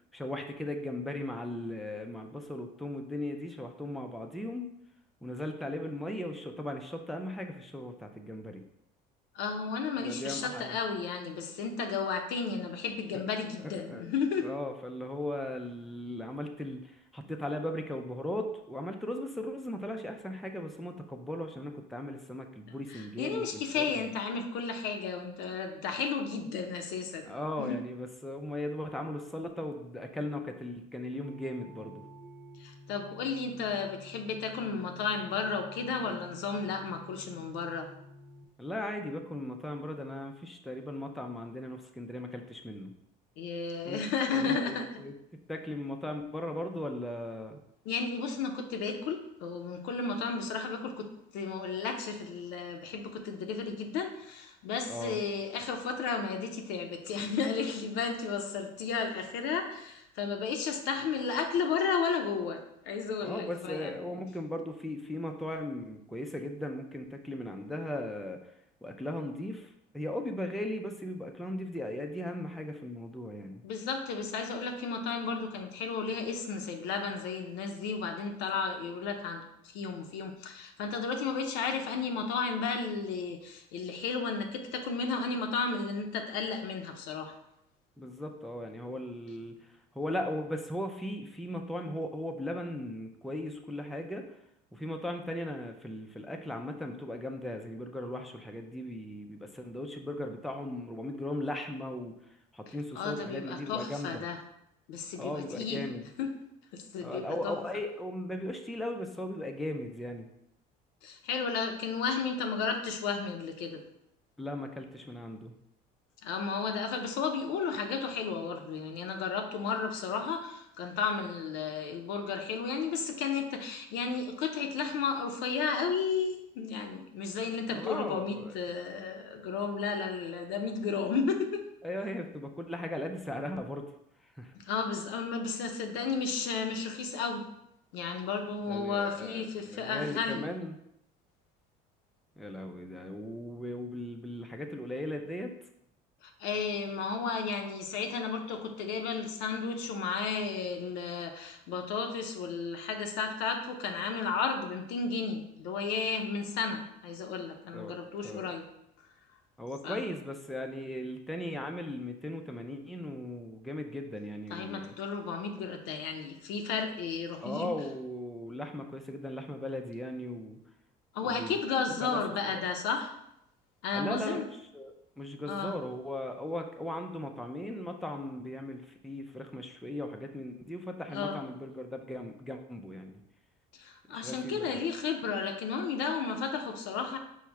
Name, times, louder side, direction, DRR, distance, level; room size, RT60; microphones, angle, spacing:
voice 1, 0.1-4.7 5.2-8.6 10.0-10.8 13.1-13.2 13.6-14.0 14.4-24.0 27.2-32.0 38.6-42.9 43.8-44.0 44.3-45.1 45.5-47.6 54.9-55.2 63.2-68.5 68.8-73.6 88.0-94.3 94.7-104.2 105.2-106.0 107.0-110.3 114.4-115.6 127.7-128.5 131.8-133.9 134.2-134.6 138.7-140.8 142.4-145.5 157.7-158.5 159.6-165.0 167.4-170.6 171.2-171.5 172.0-172.2 172.5-172.6 173.9-174.4 174.7-183.1 184.1-184.8, left 1 dB, ahead, 3 dB, 0.3 m, -38 dB
voice 2, 9.3-14.5 22.9-27.2 27.6-27.8 32.6-37.9 43.4-45.0 47.9-51.1 51.3-63.9 73.6-87.4 102.7-104.4 104.9-105.8 106.2-106.3 106.7-107.5 111.0-113.8 116.2-131.6 134.7-137.4 137.9-140.5 146.2-158.6 159.8-160.0 164.5-167.7 171.1-173.1 173.8-174.5 175.5-175.7 181.1-181.4 183.8-187.2, left 5 dB, 85° left, 5 dB, 0.7 m, -33 dB
sound 1, 31.1-38.4, equal, 65° right, 0.8 m, -51 dB
5.5 x 2.1 x 4.6 m, 0.79 s
cardioid pair, 150°, 17 cm